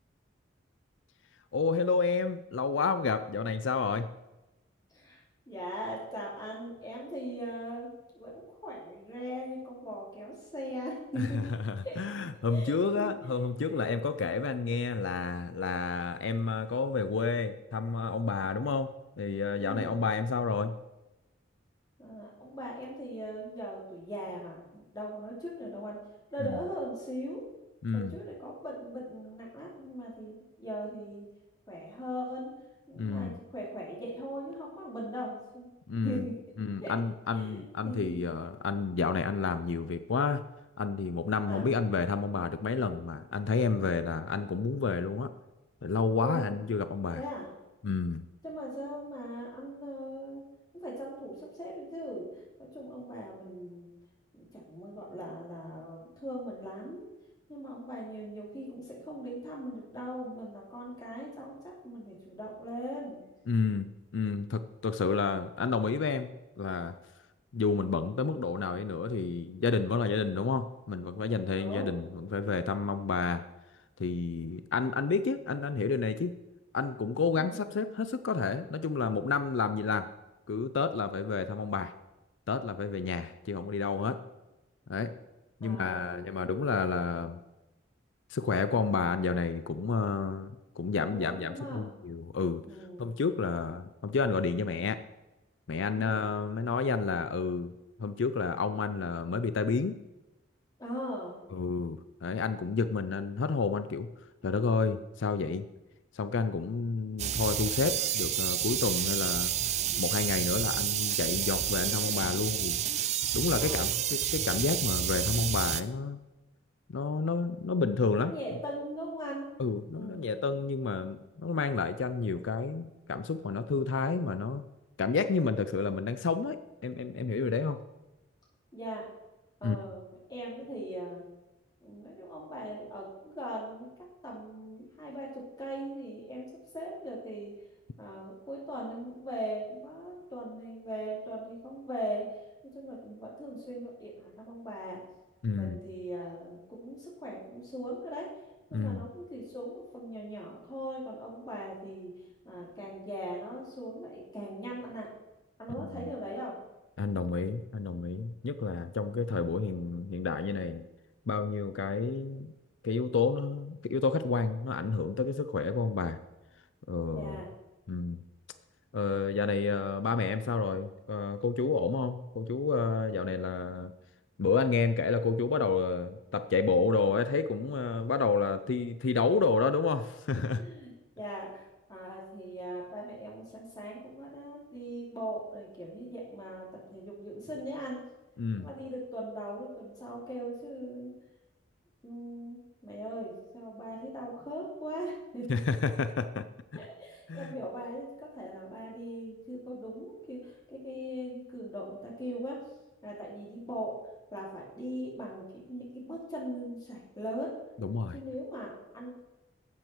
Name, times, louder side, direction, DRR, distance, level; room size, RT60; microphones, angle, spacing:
voice 1, 1.5-4.1 11.2-20.7 26.4-26.6 27.8-28.2 33.0-33.4 35.9-36.3 36.6-40.4 40.8-45.3 45.8-47.2 47.8-48.2 63.5-66.9 67.5-73.4 74.0-76.3 76.7-80.1 80.5-81.9 82.5-84.2 84.9-85.1 85.6-87.4 88.3-92.6 93.0-95.0 95.7-97.7 98.0-100.0 101.5-104.1 104.4-105.6 106.1-109.5 110.0-112.8 113.3-116.2 116.9-118.3 119.6-124.6 125.0-126.6 126.8-127.8 129.6-129.8 145.4-145.8 148.7-149.0 155.8-156.1 157.0-160.8 161.3-162.5 162.8-166.2 166.9-167.4 167.9-168.2 168.9-173.9 174.4-180.6 188.4-188.7 195.5-196.5 196.7-196.8 197.3-197.5 207.8-208.2, left 5 dB, 90° left, 12 dB, 0.5 m, -30 dB
voice 2, 5.5-7.9 8.1-11.4 11.8-12.0 12.5-13.1 13.6-14.0 19.6-20.0 22.0-26.0 26.3-27.4 27.9-31.3 31.7-32.5 32.9-35.7 36.0-36.3 36.8-36.9 37.3-38.3 41.5-41.7 46.2-46.5 47.1-47.5 48.4-50.4 50.7-53.9 54.3-57.1 57.5-63.2 71.5-71.9 85.6-86.3 91.1-91.9 92.6-93.1 95.9-96.2 100.8-101.4 113.5-113.9 118.2-119.5 119.9-120.5 128.7-129.0 129.6-131.2 131.8-133.9 134.2-137.5 138.0-142.4 142.7-145.0 145.5-148.3 148.7-152.1 152.4-155.1 155.6-156.5 167.1-167.5 180.6-181.6 181.9-188.0 188.6-191.1 192.0-195.6 196.1-196.2 196.7-202.6 203.0-204.0 204.3-207.5 208.1-209.1, equal, 20° left, -3 dB, 3.1 m, -40 dB
sound 1, 107.2-115.8, right 10 dB, 35° right, 0.4 m, -30 dB
12.0 x 7.7 x 4.6 m, 1.0 s
head